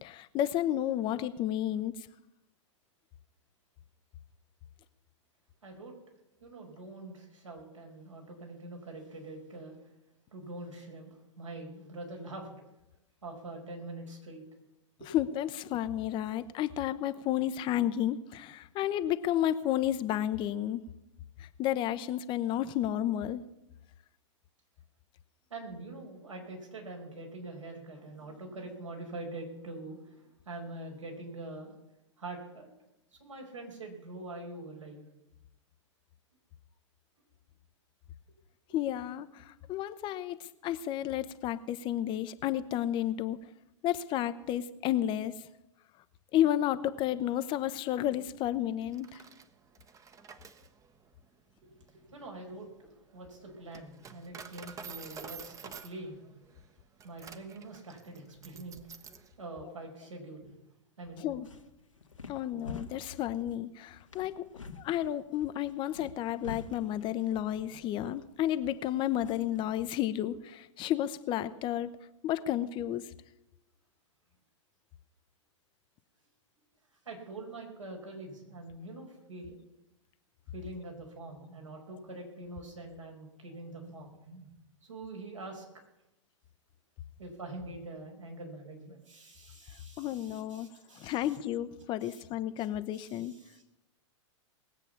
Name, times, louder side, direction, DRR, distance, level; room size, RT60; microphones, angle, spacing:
voice 1, 0.0-2.1 15.1-20.8 21.4-23.4 38.7-43.4 43.8-45.3 46.3-49.2 61.2-61.5 62.3-64.5 64.8-71.9 72.2-73.1 90.0-90.7 90.9-93.3, left 12 dB, 30° left, 12 dB, 0.8 m, -32 dB
voice 2, 5.6-5.9 6.4-9.8 10.3-12.5 13.2-14.4 15.0-15.1 25.5-31.7 32.2-32.7 33.2-35.0 51.9-56.2 57.0-58.8 59.4-60.5 61.0-61.3 77.0-79.5 80.5-84.5 84.8-85.6 87.2-91.3 92.0-92.2 92.6-92.7 92.9-93.6, right 2 dB, 80° right, 0 dB, 4.9 m, -44 dB
Coin (dropping), 48.8-59.3, right 6 dB, 20° right, 1.0 m, -50 dB
sound 1, 61.2-69.7, left 5 dB, 90° left, 1.6 m, -49 dB
19.5 x 8.0 x 7.1 m, 0.91 s
figure-of-eight pair, 100°, 16 cm